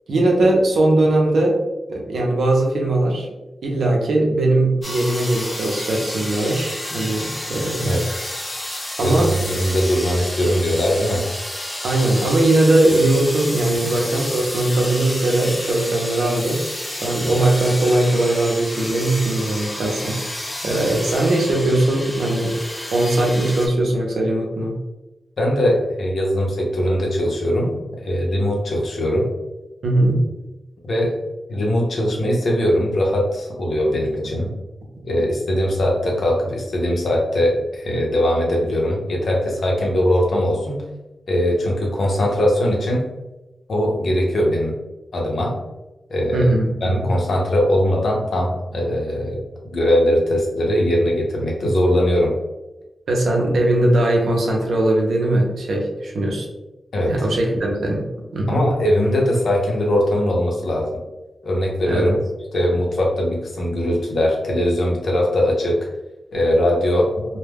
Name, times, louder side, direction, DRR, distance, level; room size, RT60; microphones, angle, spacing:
voice 1, 0.1-1.6 1.9-3.3 3.6-8.0 9.0-9.3 11.8-16.6 17.0-22.6 22.9-24.8 29.8-30.2 46.3-47.1 53.1-56.5 57.1-58.1 58.3-58.6 61.9-62.1, right 1 dB, 80° right, -1 dB, 0.6 m, -19 dB
sound 1, 4.8-23.7, left 1 dB, 15° left, 0.5 m, -30 dB
voice 2, 9.0-11.2 25.4-29.3 30.9-31.1 31.5-34.5 35.0-40.8 41.3-43.1 43.7-44.8 45.1-45.6 46.1-46.5 46.8-49.4 49.7-52.3 56.9-57.1 58.5-60.9 61.4-62.2 62.5-65.8 66.3-67.1, equal, 60° left, -1 dB, 0.7 m, -20 dB
2.2 x 2.2 x 3.3 m, 1.0 s
wide cardioid pair, 150°, 0 cm